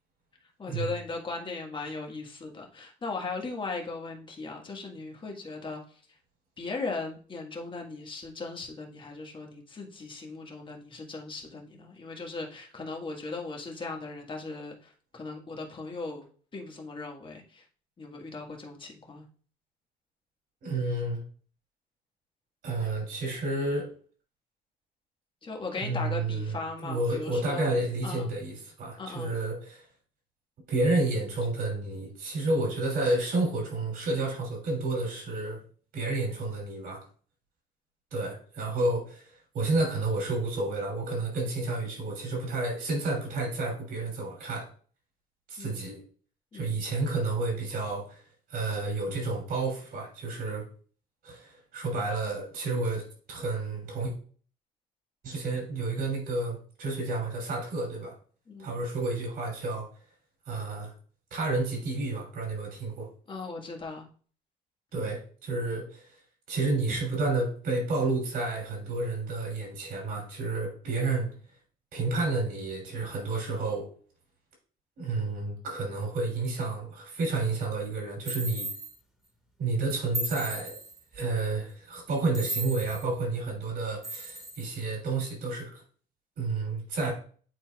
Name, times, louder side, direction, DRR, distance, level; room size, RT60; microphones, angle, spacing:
voice 1, 0.6-6.0 6.6-16.2 16.5-17.6 18.0-19.2 25.4-27.7 28.0-28.3 29.0-29.3 45.6-45.9 46.5-46.8 58.5-58.8 63.3-64.1, left 3 dB, 30° left, 1 dB, 1.6 m, -38 dB
voice 2, 20.6-21.2 22.6-23.9 25.8-26.6 26.8-29.9 30.7-35.6 35.9-37.0 38.1-44.7 45.5-46.0 46.5-48.2 48.5-50.7 51.2-54.1 55.2-58.1 58.6-59.9 60.5-60.9 61.3-63.1 64.9-66.1 66.5-71.3 71.9-73.9 75.0-78.7 79.6-80.8 81.1-85.8 86.4-87.1, right 2 dB, 65° right, -1 dB, 3.2 m, -30 dB
sound 1, 78.2-79.0 80.1-81.0 82.3-83.0 84.0-84.7, right 2 dB, ahead, 2.0 m, -36 dB
9.7 x 4.1 x 2.3 m, 0.43 s
cardioid pair, 110°, 17 cm